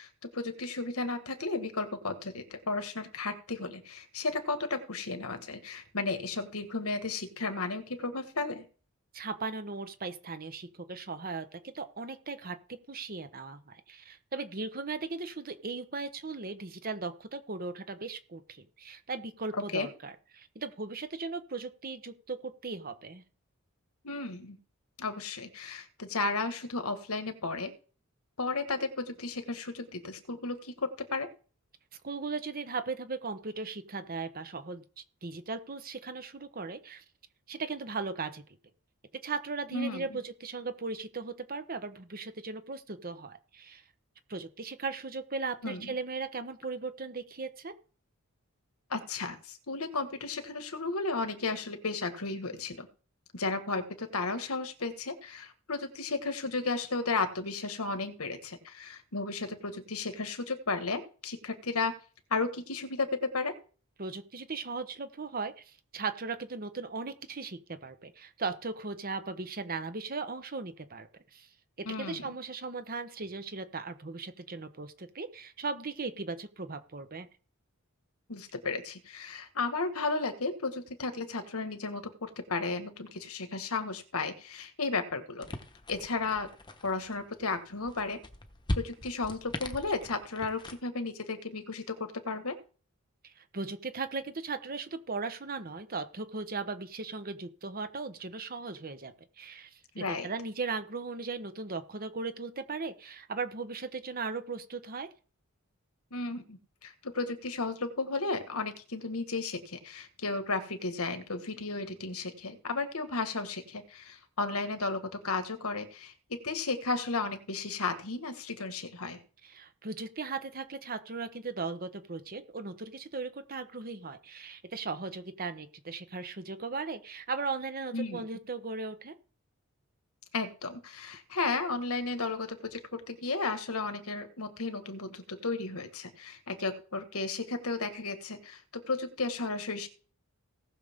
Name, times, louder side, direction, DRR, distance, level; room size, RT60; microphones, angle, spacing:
voice 1, 0.0-8.7 19.5-19.9 24.0-24.6 25.0-27.7 28.4-31.3 39.7-40.2 45.6-46.0 48.9-52.9 53.3-61.9 62.3-63.5 71.9-72.3 78.3-85.5 85.9-86.5 86.8-88.2 88.7-92.6 100.0-100.3 106.1-119.2 127.9-128.2 130.3-138.6 138.9-139.9, left 3 dB, 85° left, 8 dB, 1.7 m, -34 dB
voice 2, 9.1-12.6 12.9-23.2 32.0-34.8 35.2-37.0 37.5-38.4 39.2-43.8 44.3-47.7 64.0-71.5 72.0-77.3 93.2-105.1 119.4-129.1, right 4 dB, 45° right, 10 dB, 1.1 m, -37 dB
sound 1, 85.4-90.8, left 1 dB, 20° left, 1.1 m, -40 dB
18.5 x 6.6 x 3.7 m, 0.38 s
head